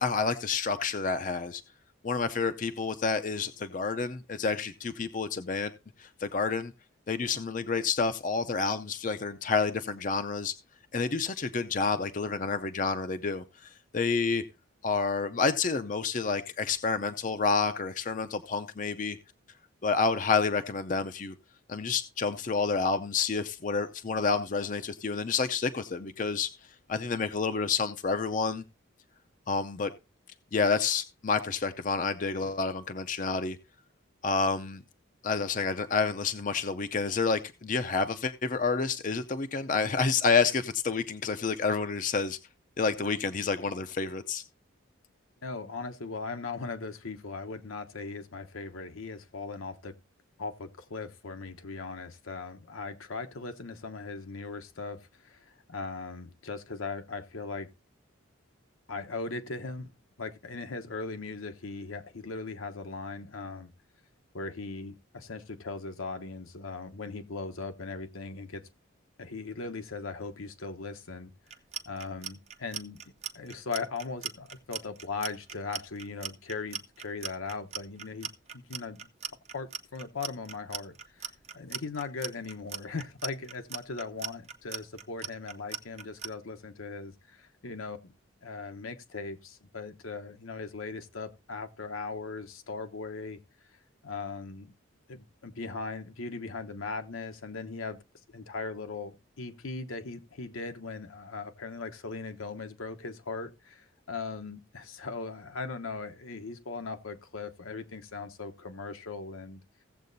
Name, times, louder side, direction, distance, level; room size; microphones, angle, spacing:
voice 1, 0.0-1.6 2.0-5.7 6.0-6.7 7.1-10.5 10.9-14.4 14.8-19.2 19.8-21.3 21.7-26.5 26.9-28.6 29.5-29.9 30.5-33.6 34.2-34.8 35.2-42.4 42.8-44.4, left 4 dB, 40° left, 0.5 m, -29 dB
voice 2, 45.4-50.0 50.4-57.7 58.9-59.9 60.2-63.7 64.3-68.7 69.2-71.3 71.9-73.0 73.3-79.0 79.5-88.1 88.4-93.4 94.0-94.7 95.1-98.0 98.3-109.6, left 4 dB, 85° left, 1.0 m, -39 dB
Clock, 71.5-86.3, right 7 dB, 30° right, 0.6 m, -38 dB
16.5 x 7.5 x 2.6 m
head